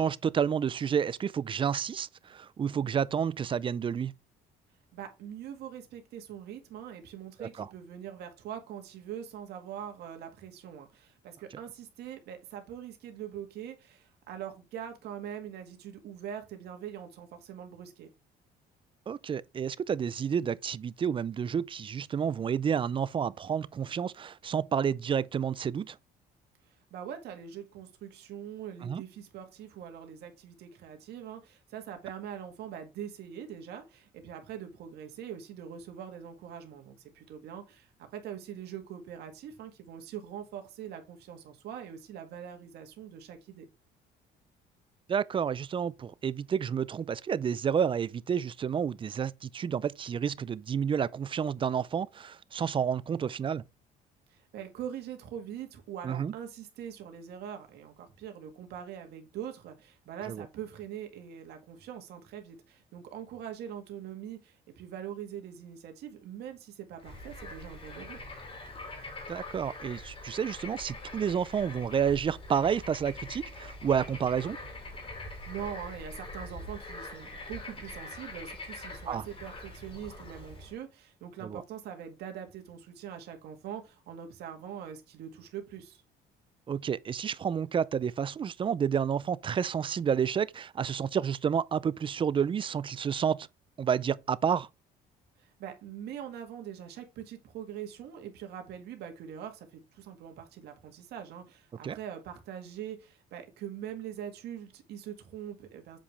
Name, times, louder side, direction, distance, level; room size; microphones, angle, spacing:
voice 1, 0.0-4.1 7.4-7.7 19.1-26.0 28.8-29.0 45.1-53.7 56.0-56.3 60.3-60.5 69.3-74.6 79.1-79.3 81.4-81.6 86.7-93.5 93.8-94.7 101.8-102.0, right 7 dB, 30° right, 0.4 m, -30 dB
voice 2, 4.9-18.1 26.9-43.7 54.3-68.2 75.5-86.0 95.4-106.0, right 9 dB, 75° right, 2.0 m, -43 dB
Bird / Frog, 67.0-80.8, left 2 dB, 35° left, 3.2 m, -44 dB
7.6 x 5.1 x 3.4 m
cardioid pair, 110°, 17 cm